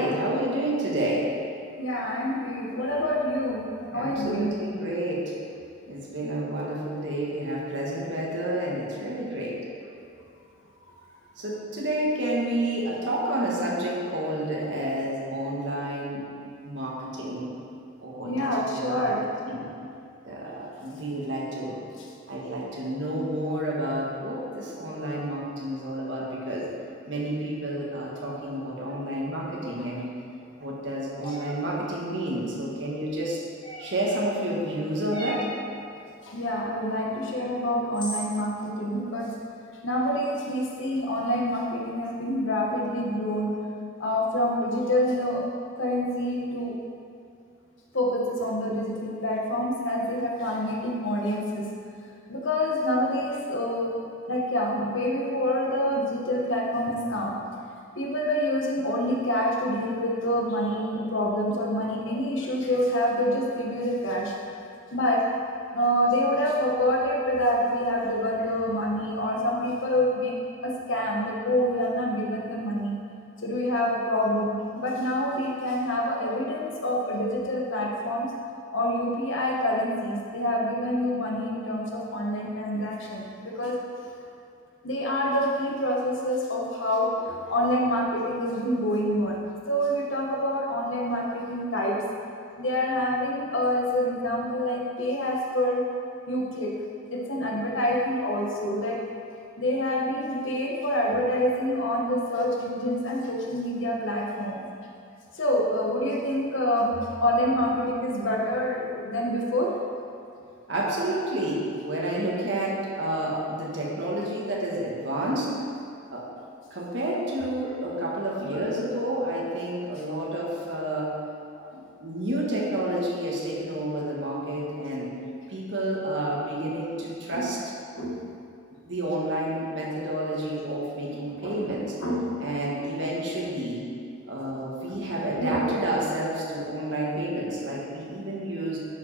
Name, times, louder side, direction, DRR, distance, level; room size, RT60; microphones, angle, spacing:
voice 1, 0.0-1.3 3.8-5.3 5.9-9.6 11.4-16.2 16.6-17.5 18.0-19.1 19.4-19.7 20.2-21.8 22.3-26.7 27.1-30.1 30.6-33.4 33.8-35.5 110.7-115.5 116.1-116.3 116.7-121.1 121.7-125.1 125.5-127.6 128.8-131.9 132.4-133.8 134.3-138.8, right 1 dB, 65° right, -4 dB, 1.7 m, -30 dB
voice 2, 1.8-4.5 10.9-11.0 18.2-19.2 22.0-22.1 36.2-39.3 39.8-43.5 44.0-45.4 45.8-46.7 47.9-51.7 52.3-53.9 54.3-57.3 57.9-64.3 64.9-65.2 65.7-70.4 70.6-72.9 73.4-78.3 78.7-83.8 84.8-89.4 89.7-92.0 92.6-95.8 96.3-96.7 97.1-98.9 99.6-104.6 105.3-109.7 117.9-118.0 118.4-118.5 127.3-127.5 127.9-128.3 131.1-131.7 132.0-132.4 134.9-135.0 135.4-135.8, equal, 85° left, -1 dB, 1.4 m, -27 dB
sound 1, 31.2-31.6 33.6-34.1 35.1-35.6 37.3-37.4 37.9-38.4, equal, 25° left, 2.1 m, -36 dB
10.5 x 5.2 x 4.3 m, 2.4 s
head